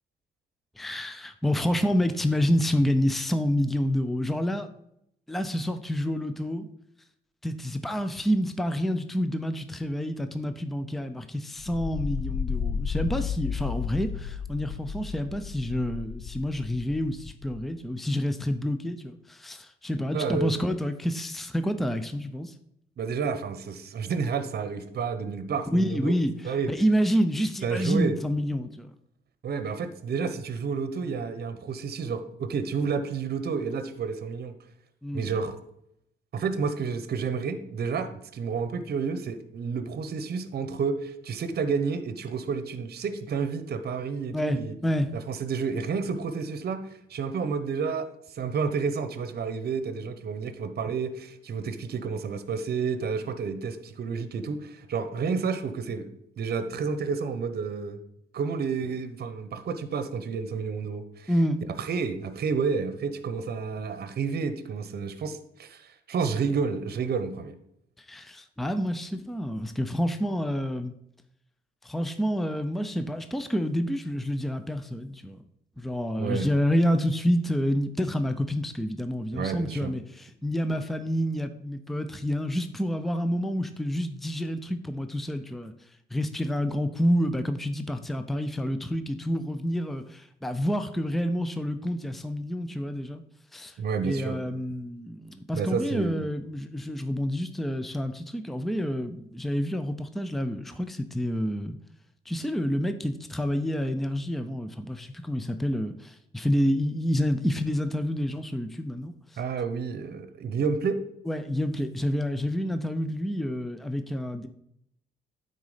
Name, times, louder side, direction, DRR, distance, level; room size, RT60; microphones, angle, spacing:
voice 1, 0.8-4.7 5.3-6.7 7.4-22.5 25.7-28.9 35.0-35.3 44.3-45.1 61.3-61.6 68.0-70.9 71.8-75.4 75.8-85.7 86.1-93.2 93.5-93.8 94.0-101.8 102.3-109.1 111.3-114.5, equal, ahead, 9 dB, 0.6 m, -28 dB
sound 1, 11.6-17.6, left 7 dB, 50° left, 0.5 m, -33 dB
voice 2, 20.1-20.6 23.0-26.1 26.4-26.7 27.6-28.2 29.4-34.5 35.1-35.6 36.3-44.7 45.1-48.1 48.3-56.1 56.4-58.0 58.3-61.3 61.8-67.6 76.2-76.5 79.3-79.9 93.8-94.5 95.5-96.3 109.4-111.0, right 5 dB, 50° right, 10 dB, 0.9 m, -30 dB
9.4 x 4.1 x 5.0 m, 0.76 s
cardioid pair, 90°, 20 cm